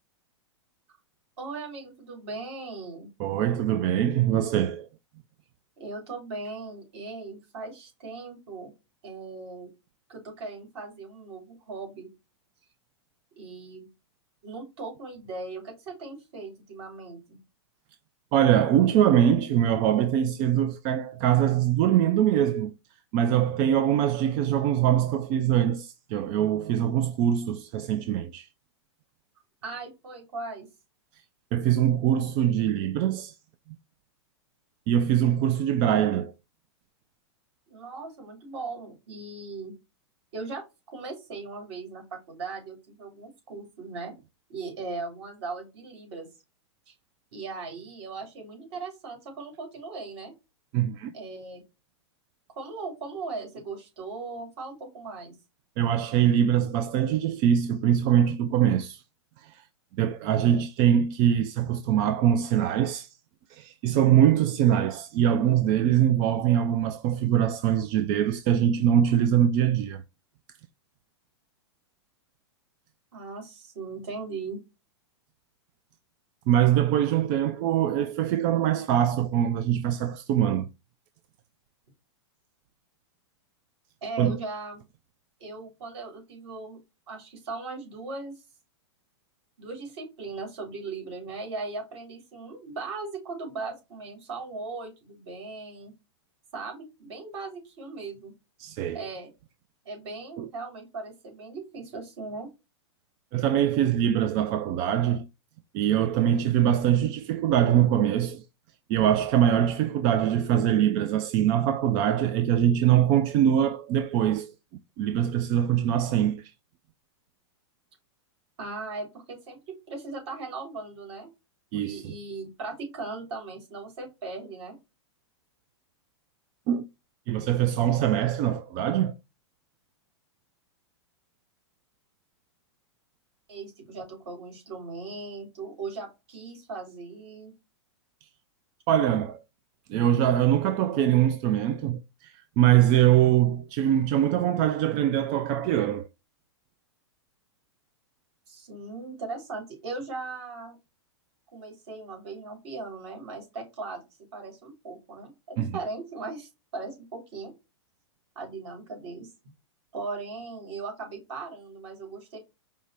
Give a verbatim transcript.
Oi, amigo, tudo bem? Oi, tudo bem? E você? Eu tô bem. Ei, faz tempo, é, que eu tô querendo fazer um novo hobby e não tô com ideia. O que é que você tem feito ultimamente? Olha, ultimamente o meu hobby tem sido ficar em casa dormindo mesmo, mas eu tenho algumas dicas de alguns hobbies que eu fiz antes. que Eu, eu fiz alguns cursos recentemente. Ai, foi, quais? Eu fiz um curso de Libras e eu fiz um curso de Braille. Nossa, muito bom. E eu já comecei uma vez na faculdade, eu tive alguns cursos, né? E é, algumas aulas de Libras. E aí eu achei muito interessante, só que eu não continuei, né? Uhum. Como, como é? Você gostou? Fala um pouco mais. Eu achei Libras bastante difícil, principalmente do começo. De- A gente tem que se acostumar com os sinais. E são muitos sinais, e alguns deles envolvem algumas configurações de dedos que a gente não utiliza no dia a dia. Ah, sim, entendi. Mas depois de um tempo, ele foi ficando mais fácil quando a gente vai se acostumando. É, eu Quando- já, eu, quando eu, eu tive, eu acho que só umas duas, duas disciplinas sobre Libras, né? E aí aprendi, assim, um básico do básico mesmo, só um oi, tudo bem, sabe? Bem basiquinho mesmo. Sei. É, é bem, realmente parece ser bem difícil, assim, né? Eu também fiz Libras na faculdade e eu também tive bastante dificuldade no começo. E eu acho que a maior dificuldade de fazer Libras assim na faculdade é que a gente não continua depois. Libras precisa continuar sempre. Ah, é porque sempre precisa estar renovando, né? Isso. E, e praticando também, senão você perde, né? E você fez só um semestre na faculdade? Esse tipo, já tocou algum instrumento, ou já quis fazer. Olha, eu já eu nunca toquei nenhum instrumento, mas eu tive, tinha muita vontade de aprender a tocar piano. Sim, interessante. Eu já comecei uma vez, não piano, né? Mas teclado, que se parece um pouco, né? É Uhum. diferente, mas parece um pouquinho a dinâmica deles. Porém, eu acabei parando, mas eu gostei.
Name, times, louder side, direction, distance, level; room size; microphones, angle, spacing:
voice 1, 1.4-3.1 5.8-8.7 9.0-9.7 10.1-12.1 13.4-13.9 14.4-17.4 29.6-30.7 37.7-39.8 40.3-44.2 44.5-46.3 46.9-47.0 47.3-50.3 51.1-51.6 52.6-55.3 73.1-74.6 84.0-84.8 85.4-86.8 87.1-88.3 89.6-95.9 96.5-98.3 98.9-99.3 99.8-102.5 118.6-121.3 121.7-124.8 133.5-137.5 148.5-150.8 151.5-154.0 154.3-157.5 158.4-159.3 159.9-162.4, right 3 dB, 65° right, 2.7 m, -38 dB
voice 2, 3.2-4.9 18.3-22.7 23.1-28.5 31.5-33.3 34.9-36.3 50.7-51.1 55.8-59.0 59.4-59.6 60.0-63.1 63.5-70.0 76.5-80.7 84.2-84.4 98.6-99.0 100.4-100.5 103.3-105.3 105.7-108.4 108.9-114.5 115.0-116.4 121.7-122.2 126.7-126.9 127.3-129.1 138.9-139.4 139.9-146.1 155.6-155.8, right 10 dB, 40° right, 0.4 m, -23 dB
5.2 x 2.1 x 4.6 m
hypercardioid pair, 130°, 15 cm